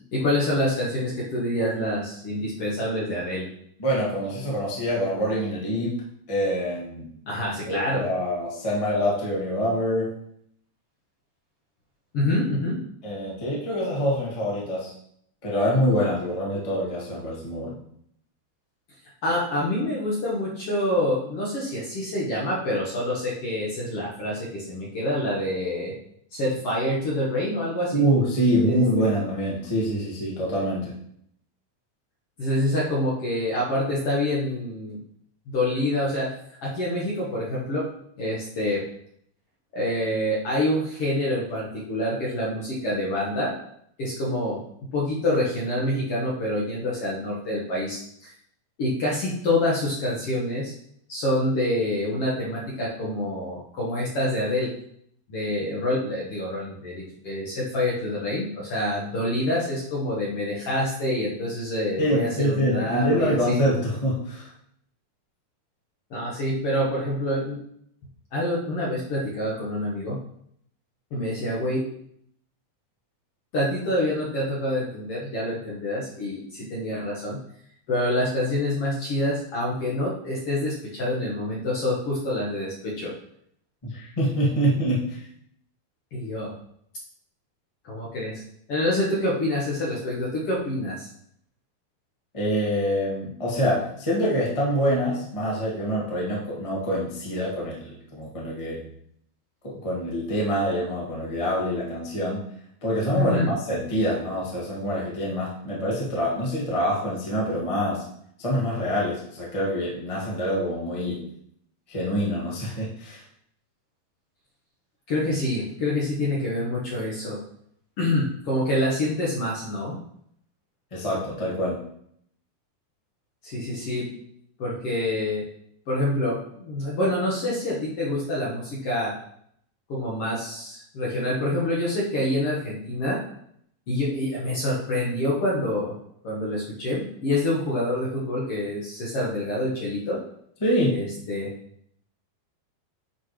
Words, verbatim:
¿Y cuáles son las canciones que tú dirías las indispensables de Adele? Bueno, como se hizo conocida con Rolling in the Deep, em, Ajá, sí, claro. está Send My Love to Your New Lover. Ujú, ujú. Eh, que creo que esas dos son mis favoritas. Pero es muy buena, tipo, realmente todo lo que hace me parece muy bueno. A a mí me gusta mucho, no sé si así se llama, pero solo sé que esa es la frase que se me queda, la de Set Fire to the Rain o algo así. Uh, sí, muy buena Este, también. Sí, sí, sí, sí, totalmente. entonces esa como que aparte está bien dolida, o sea, aquí en México, por ejemplo, este, eh, hay un género en particular que es la música de banda, que es como un poquito regional mexicano, pero yendo hacia el norte del país. Y casi todas sus canciones son de una temática como, como estas de Adele, de, Roll, de- digo, Roll- de, de Set Fire to the Rain, o sea, dolidas es como de me dejaste y entonces eh, voy a Sí, hacer sí, sí, un drama entiendo y el así. concepto. No, sí, pero por ejemplo, algo, una vez platicaba con un amigo y me decía, güey, a ti todavía no te ha tocado entender, ya lo entenderás, y sí tenía razón, pero las canciones más chidas, aunque no estés despechado en el momento, son justo las de despecho. Y yo, ¿cómo crees? Pero no sé tú qué opinas a ese respecto, ¿tú qué opinas? Eh, o sea, siento que están buenas, más allá de que uno por ahí no, co- no coincida con el, como con lo que, con, con el tema, digamos, con lo que hable la canción, porque son como las Ujú. más sentidas, ¿no? O sea, son como las que tienen más, me parece, tra- no sé si trabajo encima, pero más, son las más reales. O sea, creo que bien- nacen de algo como muy genuino, no sé. Creo que sí, creo que sí tiene que ver mucho eso. Como que la sientes más, ¿no? Exacto, tal cual. Sí, sí, sí, porque, por ejemplo, bueno, no sé si a ti te gusta la música como más regional. Por ejemplo, yo sé que ahí en Argentina, y, yo, y me sorprendió cuando, cuando lo escuché, y es de un jugador de fútbol que es César Delgado, el Chelito. Sí, Este,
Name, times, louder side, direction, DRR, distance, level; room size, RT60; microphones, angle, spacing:
voice 1, 0.1-3.5 7.3-8.0 12.1-12.7 19.2-25.9 26.3-28.0 28.6-29.1 32.4-35.0 35.5-36.3 36.6-37.8 38.2-38.8 39.7-43.5 44.0-44.6 44.9-48.3 48.8-50.7 51.1-54.7 55.3-63.6 66.1-67.6 68.3-70.2 71.1-71.8 73.5-77.4 77.9-83.1 86.1-86.5 87.8-88.4 88.7-91.1 103.1-103.5 115.1-117.4 118.0-120.0 123.4-124.1 124.6-125.4 125.9-129.1 129.9-133.2 133.9-135.9 136.2-140.2 140.9-141.5, left 1 dB, 55° left, -5 dB, 1.7 m, -26 dB
voice 2, 3.8-6.0 6.3-7.1 7.7-10.1 13.0-14.9 15.4-17.8 27.9-30.9 62.0-64.5 83.8-85.2 92.3-98.9 99.6-102.4 102.8-108.0 108.4-111.2 111.9-113.2 120.9-121.8 140.6-141.1, equal, 25° left, -5 dB, 0.6 m, -25 dB
10.0 x 5.4 x 3.3 m, 0.69 s
omnidirectional pair, 4.5 m